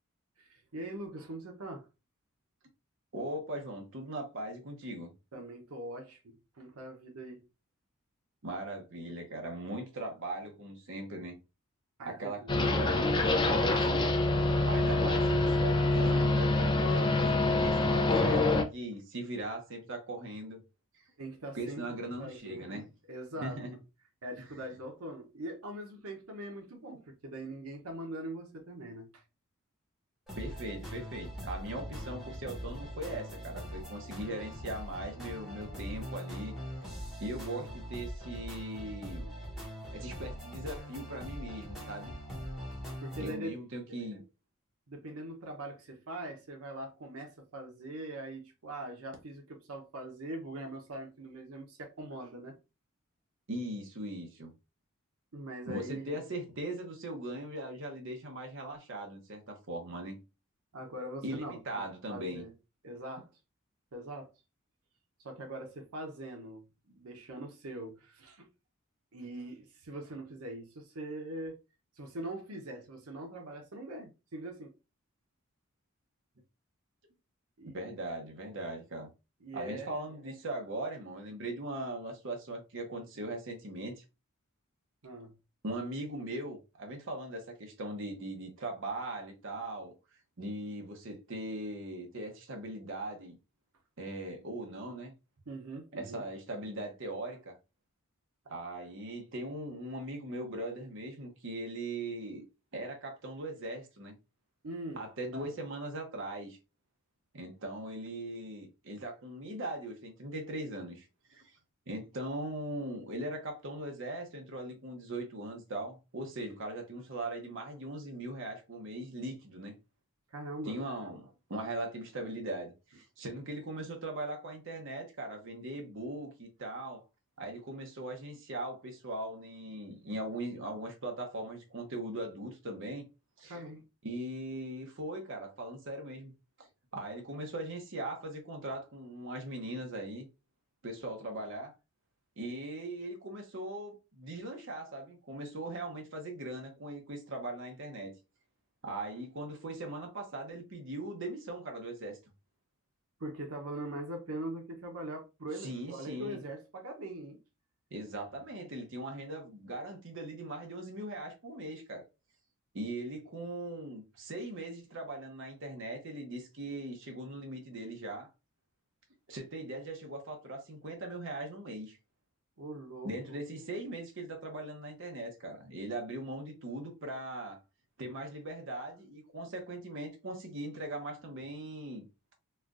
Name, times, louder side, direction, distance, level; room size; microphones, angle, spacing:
voice 1, 0.4-1.9 5.3-7.5 12.0-12.6 14.9-15.1 21.2-21.9 22.2-23.6 24.2-29.2 43.0-43.6 44.9-52.6 55.3-56.2 60.7-62.5 62.8-63.3 63.9-64.3 65.2-68.5 69.1-71.6 72.0-74.7 77.6-77.8 79.4-80.0 85.0-85.4 95.5-96.2 104.6-105.0 105.3-105.5 120.3-120.8 133.4-133.8 153.2-157.4 172.6-173.4, right 1 dB, 90° right, 0.9 m, -42 dB
voice 2, 3.1-5.1 8.4-11.3 12.0-14.2 14.6-20.6 21.5-22.8 23.4-23.8 30.4-36.5 37.2-39.2 39.9-42.1 43.2-44.2 53.5-54.5 55.7-60.2 61.2-62.4 77.7-79.1 79.5-84.0 85.6-89.9 90.4-93.4 94.0-95.1 95.9-97.5 98.5-102.4 102.7-104.2 105.0-106.6 107.3-111.5 111.9-119.7 120.7-127.0 127.4-133.0 133.4-133.7 134.0-136.3 136.6-136.7 136.9-140.3 140.8-141.7 142.4-148.1 148.8-152.2 155.6-156.4 157.9-162.0 162.7-168.3 169.3-172.0 173.0-177.6 178.0-182.0, right 1 dB, 60° right, 0.9 m, -40 dB
sound 1, 12.5-18.6, left 2 dB, 20° left, 0.5 m, -26 dB
sound 2, 30.3-43.4, equal, ahead, 1.0 m, -42 dB
4.3 x 2.3 x 2.5 m
head